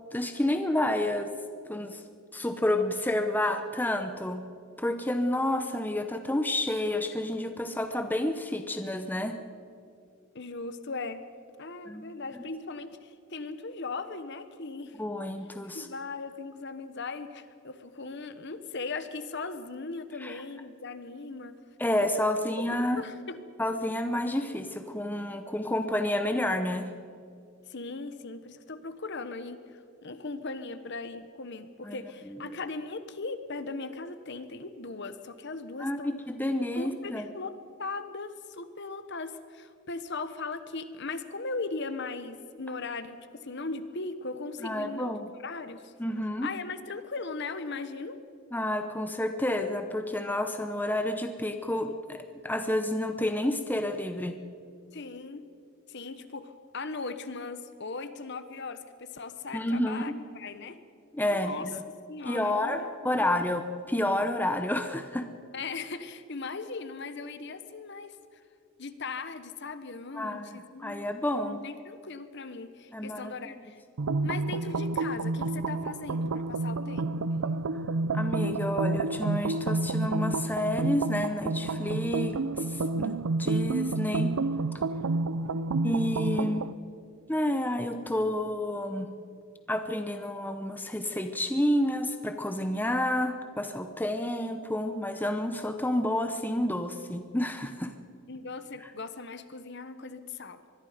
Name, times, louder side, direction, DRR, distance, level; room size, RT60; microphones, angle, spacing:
voice 1, 0.1-1.3 1.7-2.0 2.3-4.4 4.8-9.4 11.9-12.1 15.0-15.9 20.2-20.4 21.8-23.0 23.6-26.9 31.8-32.0 32.3-32.6 35.8-37.3 44.6-45.3 46.0-46.5 48.5-54.3 59.5-60.0 61.1-61.8 62.2-65.3 70.1-71.6 72.9-73.5 78.1-84.3 85.8-86.7 87.3-89.1 89.7-97.9 98.8-98.9, left 1 dB, 10° left, 7 dB, 0.8 m, -30 dB
voice 2, 10.3-11.2 11.6-15.0 15.7-21.6 22.2-22.3 23.0-23.4 27.7-36.2 36.7-37.5 37.8-45.1 45.4-45.9 46.4-48.2 54.9-55.4 55.9-60.8 61.3-61.7 62.1-63.3 65.5-68.4 68.8-71.1 71.4-73.8 74.2-77.3 85.4-86.5 98.3-100.6, left 3 dB, 50° left, 11 dB, 1.1 m, -38 dB
sound 1, 74.0-86.7, right 3 dB, 85° right, 0.6 m, -29 dB
25.0 x 21.0 x 5.1 m, 2.5 s
head